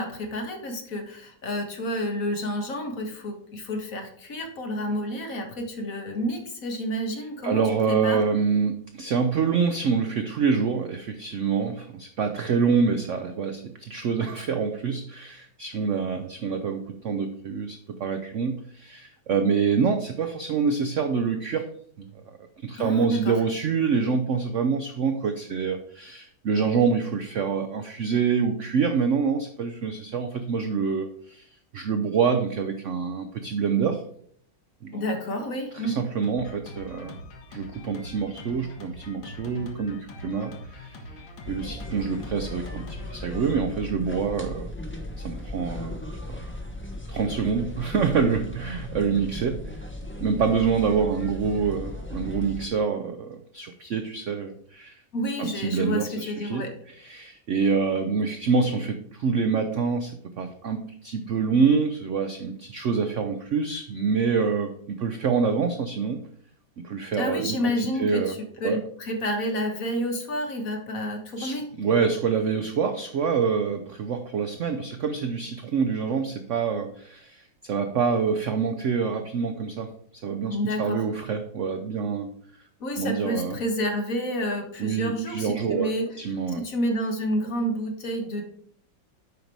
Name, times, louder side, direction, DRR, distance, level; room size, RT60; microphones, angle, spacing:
voice 1, 0.0-7.6 7.9-8.2 22.8-23.4 34.9-36.0 55.1-56.7 67.2-71.7 80.5-81.1 82.8-86.1 86.5-88.4, equal, 50° left, 3 dB, 1.7 m, -29 dB
voice 2, 7.4-21.7 22.0-22.1 22.6-34.0 34.8-35.0 35.7-37.2 37.5-41.0 41.5-44.7 45.2-46.0 47.1-49.7 50.2-55.0 55.4-66.2 66.8-67.7 68.0-68.3 68.6-68.8 71.4-82.3 83.0-83.6 84.8-85.9 86.2-86.6, right 5 dB, 75° right, 7 dB, 0.6 m, -26 dB
Drum kit, 36.2-44.0, left 1 dB, 85° left, 2.1 m, -43 dB
Amb int barco Paros-Santorini, 41.4-52.6, left 1 dB, 10° left, 0.7 m, -37 dB
8.2 x 5.2 x 4.6 m, 0.62 s
omnidirectional pair, 2.1 m